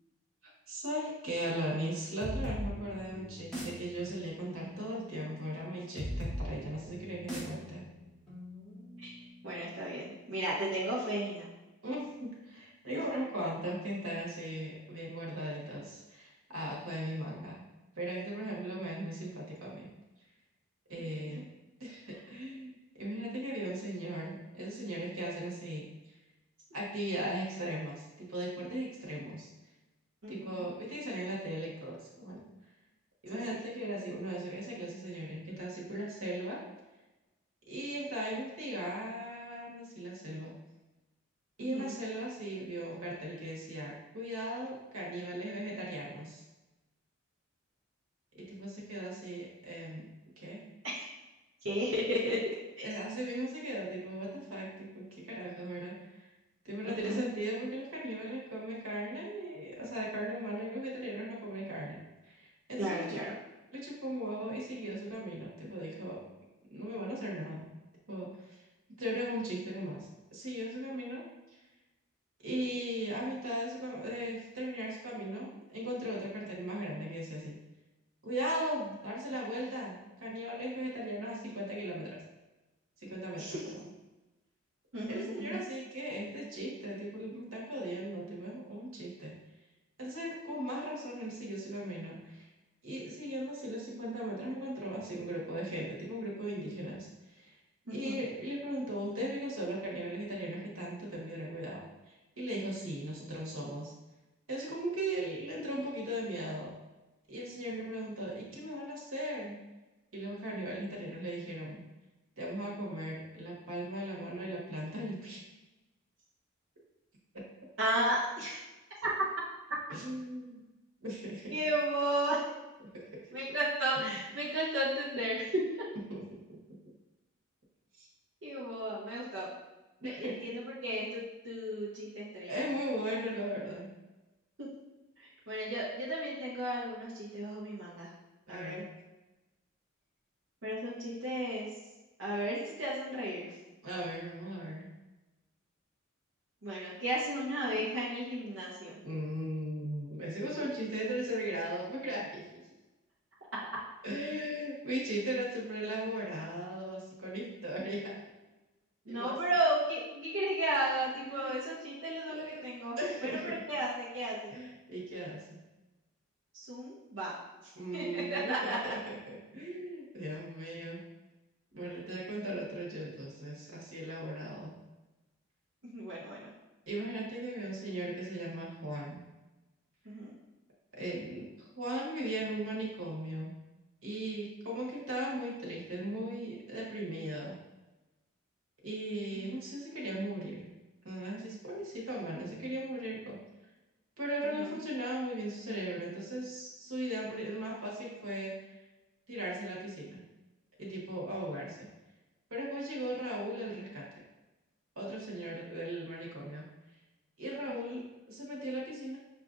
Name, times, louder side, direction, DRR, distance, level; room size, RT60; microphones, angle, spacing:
voice 1, 0.4-7.8 9.2-9.3 11.8-17.6 18.0-19.9 20.9-21.4 21.8-25.9 26.7-29.5 30.3-32.4 33.2-36.6 37.7-40.5 41.6-46.4 48.5-50.1 50.4-50.7 52.8-56.3 56.6-62.0 62.2-63.2 63.7-66.2 66.7-67.6 68.1-68.6 69.0-71.2 71.5-71.6 72.4-77.6 78.2-82.2 83.0-83.8 85.0-89.3 90.0-92.5 92.8-97.6 97.9-103.9 104.5-106.7 107.3-109.6 110.1-111.8 112.4-115.4 117.3-117.4 119.9-120.6 121.0-121.6 122.9-123.3 123.9-124.1 126.1-126.6 128.0-128.1 130.0-130.5 132.5-133.9 138.5-138.8 143.8-144.9 149.0-152.6 154.0-158.1 159.1-159.3 161.2-161.8 162.3-162.6 163.0-163.6 164.5-165.6 167.7-169.2 169.5-171.0 171.7-174.8 176.9-179.2 181.0-183.5 184.0-187.6 188.8-190.7 191.0-193.4 194.2-198.8 199.3-200.2 200.8-201.9 202.5-204.0 205.0-206.7 207.4-208.0 208.3-209.2, right 1 dB, 85° right, -4 dB, 1.2 m, -38 dB
sound 1, 2.2-9.6, equal, 5° left, 0.8 m, -41 dB
voice 2, 9.4-11.5 30.2-30.5 33.3-33.6 41.7-41.9 51.0-51.1 51.6-52.5 52.8-52.9 56.8-57.2 62.8-63.3 83.4-83.6 84.9-85.6 97.9-98.2 117.8-118.6 121.5-122.4 123.3-125.6 128.4-129.5 130.0-132.6 134.6-134.7 135.2-138.1 138.5-138.8 140.6-141.7 142.2-143.6 146.6-149.0 159.1-163.0 163.2-164.5 166.5-167.3 167.6-168.9 175.9-176.5 180.0-180.3 189.3-189.5 194.4-194.6 207.8-208.0, right 1 dB, 65° right, -7 dB, 0.8 m, -34 dB
5.8 x 2.5 x 2.5 m, 1.1 s
head